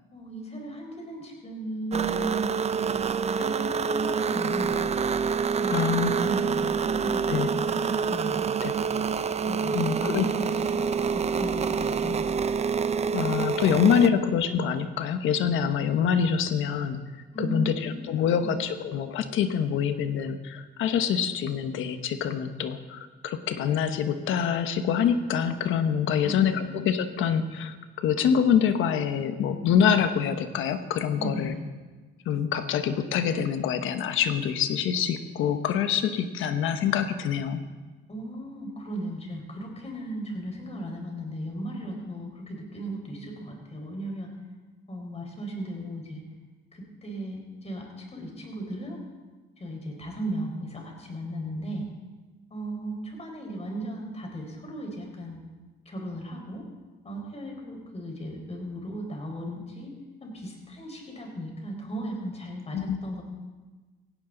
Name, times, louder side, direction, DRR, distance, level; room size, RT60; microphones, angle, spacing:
voice 1, 0.1-2.8 3.4-5.1 5.5-8.5 9.4-12.6 17.3-18.5 26.2-26.7 31.2-31.6 38.1-44.3 44.9-46.2 46.7-49.0 49.6-51.9 52.5-55.4 55.8-56.6 57.0-59.9 60.2-63.2, right 1 dB, 30° left, 1 dB, 4.9 m, -36 dB
sound 1, 1.9-14.1, right 6 dB, 35° right, 0.6 m, -27 dB
voice 2, 5.7-6.1 7.3-7.5 8.6-8.7 9.7-10.3 13.1-17.0 17.4-31.5 32.3-37.6 62.7-63.0, left 8 dB, 85° left, 9 dB, 1.2 m, -25 dB
17.0 x 16.5 x 4.0 m, 1.3 s
cardioid pair, 90°, 20 cm